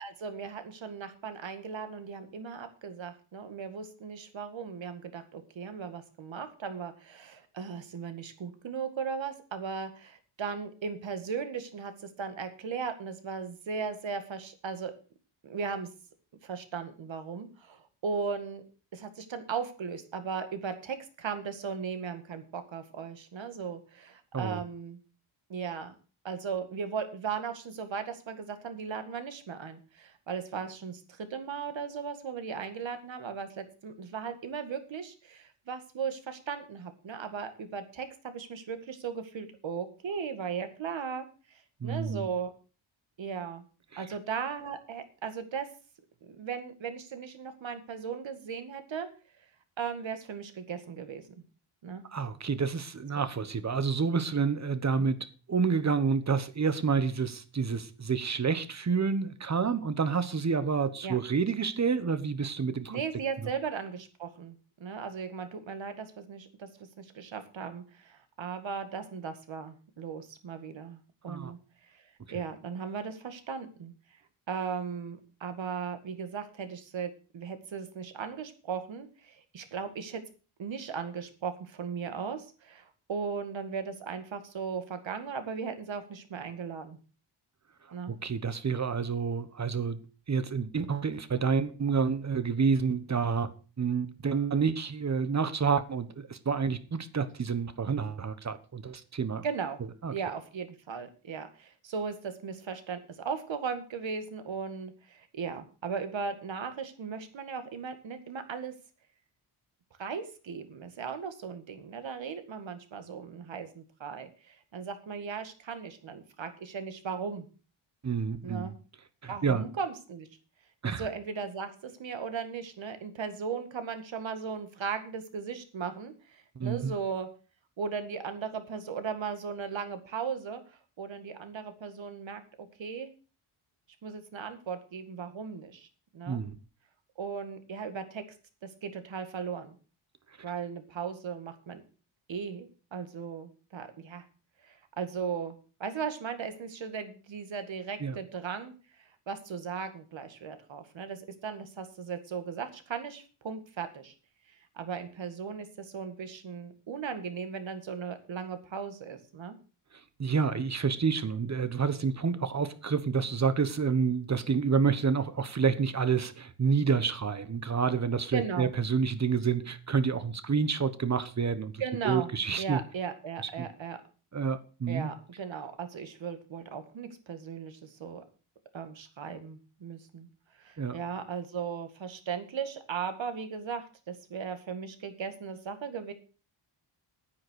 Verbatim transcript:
Also, mir hatten schon Nachbarn eingeladen und die haben immer abgesagt, ne? Und wir wussten nicht warum. Wir haben gedacht: „Okay, haben wir was gemacht? Haben wir äh, sind wir nicht gut genug oder was?“ Aber dann im Persönlichen hat sie's dann erklärt und es war sehr, sehr versch also, wir haben's verstanden, warum. Und es hat sich dann aufgelöst, aber über Text kam das so: „Ne, wir haben keinen Bock auf euch“, ne, so. Oh. Ähm, ja, also, wir wollten waren auch schon so weit, dass wir gesagt haben, die laden wir nicht mehr ein. Weil es war schon das dritte Mal oder so was, wo wir die eingeladen haben, aber das letzte M es war halt immer wirklich was, wo ich verstanden habe, ne? Aber über Text habe ich mich wirklich so gefühlt: „Okay, war ja klar“, ne, Mhm. so. Ja, also, da hä also, das wenn wenn ich sie nicht noch mal in Person gesehen hätte, ähm, wäre es für mich gegessen gewesen, ne? Ah, okay, das ist So. nachvollziehbar. Also, so bist du dann, äh, damit umgegangen, dass erst mal dieses dieses sich schlecht fühlen kam und dann hast du sie aber Ja. zur Rede gestellt oder wie bist du mit dem Ne, sie Konflikt hat umgegangen? selber dann gesprochen, ne? Also, ihr gemeint: „Tut mir leid, dass wir's nicht dass wir's nicht geschafft haben, aber das und das war los mal wieder.“ Ah, Und okay. ja, dann haben wir das verstanden. Ähm, aber wie gesagt, hätte ich sie hätte sie es nicht angesprochen ich glaube, ich hätte es nicht angesprochen von mir aus und dann wäre das einfach so vergangen, aber wir hätten sie auch nicht mehr eingeladen, ne? Okay, das wäre also also, jetzt in dem konkreten Fall dein Umgang, äh, gewesen, da, hm, dann nicht, äh, nachzuhaken und es war eigentlich gut, dass diese Nachbarin nachgehakt hat und das Thema Genau, okay. ja, auf jeden Fall, ja. So ist das Missverständnis aufgeräumt gewesen und ja. Aber über Nachrichten möchte man ja auch immer nicht immer alles preisgeben. Ist ja auch noch so 'n Ding, ne? Da redet man manchmal so um 'n heißen Brei. Dann sagt man: „Ja, ich kann nicht.“ Und dann frage ich ja nicht warum, Mhm, mhm. ne? Warum Ja. kommst du nicht? Ist so, entweder sagst du's mir oder nicht, ne? In Person kann man schon mal so 'n fragendes Gesicht machen, ne, Mhm. so, wo dann die andere Perso oder mal so 'ne lange Pause, wo dann die andere Person merkt: „Okay, ich muss jetzt 'ne Antwort geben, warum nicht“, ne? Mhm. Und ja, über Text, das geht total verloren, weil 'ne Pause macht man eh. Also, da ja, also weißt du, was ich meine? Da ist nicht so der dieser Ja. direkte Drang, was zu sagen gleich wieder drauf, ne? Das ist dann das hast du jetzt so gesagt: „Ich kann nicht, Punkt, fertig.“ Aber in Person ist das so 'n bisschen unangenehm, wenn dann so 'ne lange Pause ist, ne? Ja, ich verstehe schon und, äh, du hattest den Punkt auch aufgegriffen, dass du sagtest, ähm, das Gegenüber möchte dann auch auch vielleicht nicht alles niederschreiben. Grade wenn das vielleicht sehr Genau. persönliche Dinge sind, könnte ja auch 'n Screenshot gemacht werden und durch die Genau, ja, Bildgeschichte ja, ja, ja, geschrieben. ja. Äh, mhm. Ja, genau. Also, ich würd wollte auch nix Persönliches so, ähm, schreiben müssen. Ja. Ja, also, verständlich, aber wie gesagt, das wäre für mich gegessene Sache gewi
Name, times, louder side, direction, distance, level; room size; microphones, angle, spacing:
voice 1, 0.0-11.9 12.2-14.9 15.4-15.9 16.4-18.6 18.9-25.0 25.5-26.0 26.2-42.5 43.2-43.6 44.0-45.7 46.2-49.1 49.8-51.2 51.8-52.0 55.0-55.1 61.0-61.2 62.9-71.0 71.2-71.6 71.9-72.0 72.3-73.9 74.5-80.2 80.6-87.0 87.9-88.1 99.4-99.8 100.1-108.7 110.0-117.5 118.4-118.7 119.3-120.3 120.8-127.3 127.8-130.6 131.0-133.1 134.0-135.9 136.1-136.4 137.2-138.2 138.6-139.8 140.4-141.8 142.3-144.3 144.6-148.7 149.0-154.1 154.5-159.6 168.3-168.7 171.8-172.3 172.6-174.0 174.9-178.2 178.7-180.3 180.6-186.1, right 6 dB, 60° right, 2.1 m, -37 dB
voice 2, 41.8-42.3 43.9-44.0 52.1-63.0 71.3-71.5 88.1-90.0 90.3-99.4 100.0-100.1 118.0-118.7 119.2-119.6 120.8-121.1 126.6-126.9 136.3-136.6 148.0-148.2 160.2-171.7 172.0-172.8 173.6-173.7 174.3-175.1 180.8-181.0, right 5 dB, 35° right, 1.1 m, -29 dB
9.7 x 9.6 x 6.4 m
wide cardioid pair, 135°, 50 cm